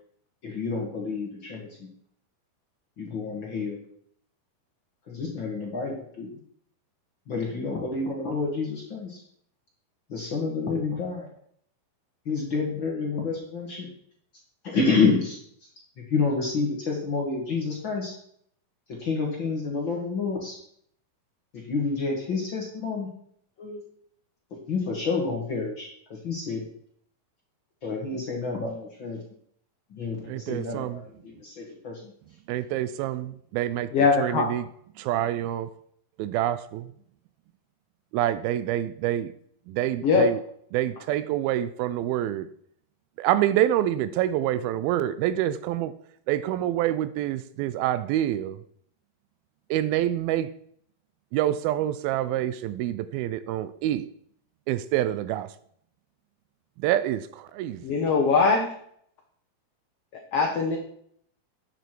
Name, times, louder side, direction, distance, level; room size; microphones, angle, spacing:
voice 1, 0.4-1.9 3.0-3.8 5.1-6.3 7.3-9.2 10.1-11.3 12.2-13.9 14.6-15.4 16.0-18.1 18.9-20.6 21.5-23.1 23.6-23.8 24.7-26.7 27.8-29.2 29.9-32.1, left 4 dB, 50° left, 1.6 m, -29 dB
voice 2, 30.3-31.0 32.5-33.9 34.2-34.6 35.0-35.7 36.2-36.9 38.1-39.3 39.7-40.4 40.7-42.5 43.2-45.9 46.3-48.6 49.7-50.5 51.3-54.1 54.7-55.5 56.8-57.9, right 12 dB, 80° right, 2.3 m, -26 dB
voice 3, 33.9-34.5 40.0-40.3 57.8-58.7 60.1-60.8, left 5 dB, 75° left, 1.4 m, -21 dB
9.9 x 8.1 x 4.6 m
omnidirectional pair, 4.4 m